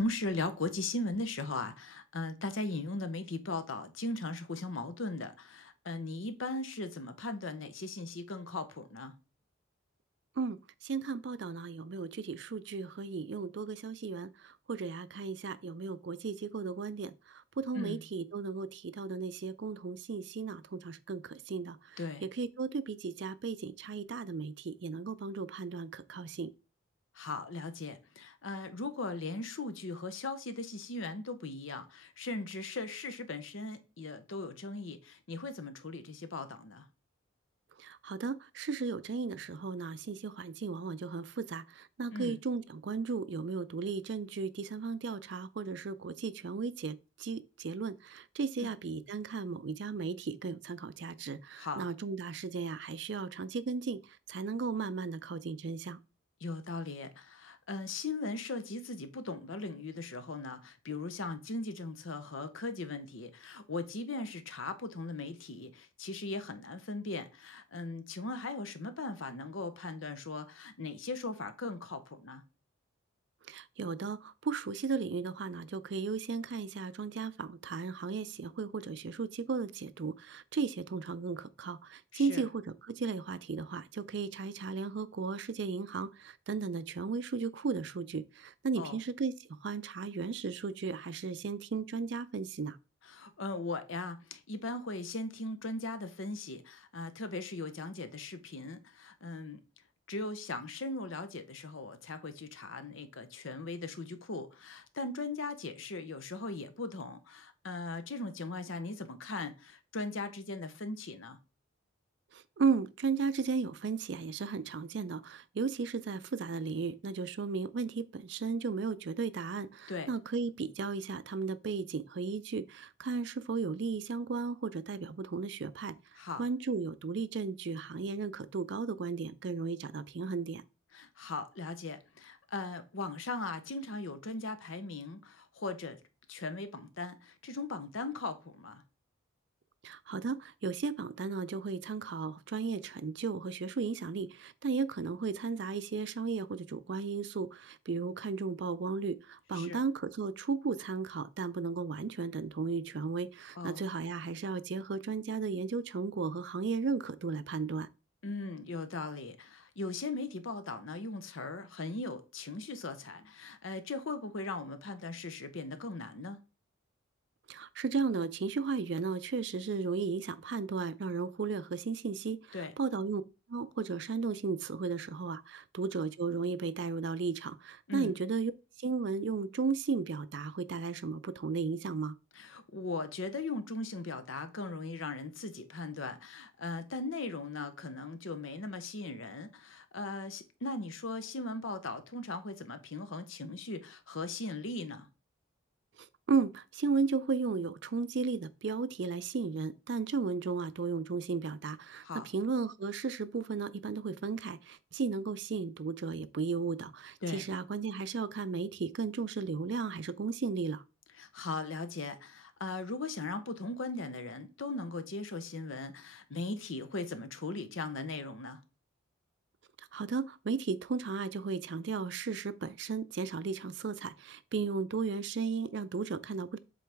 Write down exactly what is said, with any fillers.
同时聊国际新闻的时候啊，嗯、大家引用的媒体报道经常是互相矛盾的。嗯、你一般是怎么判断哪些信息更靠谱呢？嗯，先看报道呢有没有具体数据和引用多个消息源，或者呀看一下有没有国际机构的观点，不同媒嗯，体都能够提到的那些共同信息呢，通常是更可信的。也对，可以多对比几家背景差异大的媒体，也能够帮助判断可靠性。好，了解。呃，如果连数据和消息的信息源都不一样，甚至是事实本身也都有争议，你会怎么处理这些报道呢？好的，事实有争议的时候呢，信息环境往往就很复杂。那可以嗯，重点关注有没有独立证据、第三方调查，或者是国际权威结结结论，这些呀比单看某一家媒体更有参考价值。那好。重大事件呀，还需要长期跟进，才能够慢慢的靠近真相。有道理。呃，新闻涉及自己不懂的领域的时候呢，比如像经济政策和科技问题，我即便是查不同的媒体，其实也很难分辨。嗯，请问还有什么办法能够判断说哪些说法更靠谱呢？有的不熟悉的领域的话呢，就可以优先看一下专家访谈、行业协会或者学术机构的解读，这些通常更可靠。经济是，或者科技类话题的话，就可以查一查联合国、世界银行等等的权威数据库的数据。那你平哦。时更喜欢查原始数据，还是先听专家分析呢？嗯，我呀，一般会先听专家的分析啊、特别是有讲解的视频。嗯，只有想深入了解的时候，我才会去查那个权威的数据库。但专家解释有时候也不同。呃，这种情况下，你怎么看专家之间的分歧呢？嗯，专家之间有分歧啊，也是很常见的，尤其是在复杂的领域，那就说明问题本身就没有绝对答案。那对，可以比较一下他们的背景和依据，看是否有利益相关或者代表不同的学派。关好。注有独立证据、行业认可度高的观点，更容易找到平衡点。好，了解。呃，网上啊，经常有专家排名或者权威榜单，这种榜单靠谱吗？好的，有些榜单呢就会参考专业成就和学术影响力，但也可能会掺杂一些商业或者主观因素，比如看重曝光率。榜是，单可做初步参考，但不能够完全等同于权威。那最哦。好呀，还是要结合专家的研究成果和行业认可度来判断。嗯，有道理。有些媒体报道呢，用词儿很有情绪色彩，呃，这会不会让我们判断事实变得更难呢？是这样的，情绪化语言呢，确实是容易影响判断，让人忽略核心信息。对，报道用夸张或者煽动性词汇的时候啊，读者就容易被带入到立场。那你嗯，觉得用新闻用中性表达会带来什么不同的影响吗？我觉得用中性表达更容易让人自己判断，呃，但内容呢，可能就没那么吸引人。呃，那你说新闻报道通常会怎么平衡情绪和吸引力呢？嗯，新闻就会用有冲击力的标题来吸引人，但正文中啊多用中性表达。那好，评论和事实部分呢，一般都会分开，既能够吸引读者，也不易误导。其实对。啊，关键还是要看媒体更重视流量还是公信力了。好，了解。呃，如果想让不同观点的人都能够接受新闻，媒体会怎么处理这样的内容呢？好的，媒体通常啊就会强调事实本身，减少立场色彩，并用多元声音让读者看到不同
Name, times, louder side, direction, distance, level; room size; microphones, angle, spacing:
voice 1, 0.0-9.1 17.7-18.0 22.0-22.2 27.1-36.9 42.1-42.4 48.6-48.7 51.6-51.9 56.4-72.4 82.1-82.5 88.8-89.0 93.0-99.6 100.1-111.4 119.9-120.1 126.2-126.4 130.9-136.0 136.3-138.8 149.5-149.8 153.6-153.8 158.2-166.4 172.5-172.7 177.9-178.1 182.3-195.1 202.0-202.3 207.2-207.4 211.2-218.6, left 3 dB, 80° left, 0.8 m, -39 dB
voice 2, 10.8-22.0 22.4-26.5 37.8-54.0 54.3-56.0 73.5-89.3 89.6-92.8 112.3-125.9 126.4-130.6 139.8-157.9 167.5-172.4 172.8-173.2 173.5-178.5 178.8-182.1 196.3-202.1 202.3-210.8 219.9-226.6, right 5 dB, 60° right, 0.4 m, -35 dB
7.6 x 3.9 x 3.4 m
head